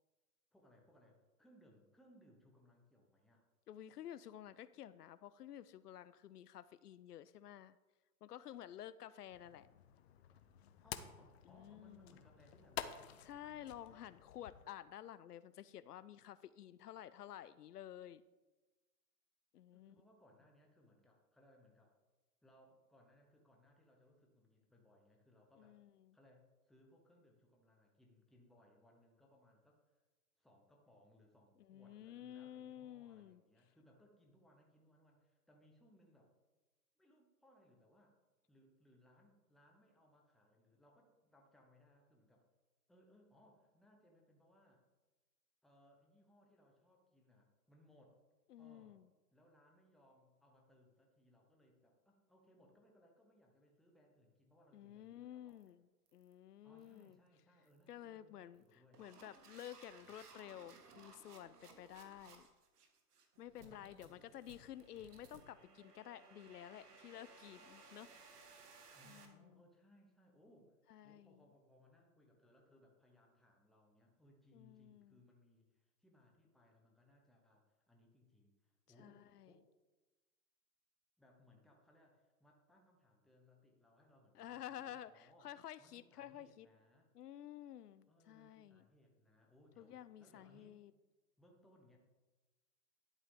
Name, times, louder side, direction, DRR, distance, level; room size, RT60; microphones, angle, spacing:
voice 1, 0.5-3.4 10.8-13.2 19.7-22.0 22.4-25.7 26.1-30.0 30.4-36.3 36.9-38.1 38.5-42.5 42.9-44.8 45.6-48.2 48.6-49.0 49.3-55.6 56.6-59.0 63.6-64.8 68.9-70.8 71.0-79.6 81.2-85.5 85.8-87.1 88.1-90.8 91.4-92.0, left 1 dB, ahead, 0 dB, 0.8 m, -68 dB
voice 2, 3.7-7.8 8.2-9.7 11.5-12.2 13.2-18.2 19.5-19.9 25.6-26.2 31.6-33.4 48.5-49.1 54.7-57.2 57.9-62.5 63.4-68.1 69.0-69.6 70.9-71.4 74.5-75.2 79.0-79.5 84.3-86.7 87.1-88.9 89.8-90.9, left 11 dB, 80° left, 16 dB, 0.6 m, -52 dB
sound 1, 9.3-14.7, left 10 dB, 45° left, 0.7 m, -51 dB
sound 2, 55.5-55.7 56.1-56.3 56.8-57.1 57.7-57.9 58.5-69.3, right 4 dB, 75° right, 1.9 m, -61 dB
11.5 x 8.1 x 3.7 m, 1.2 s
hypercardioid pair, 140°, 46 cm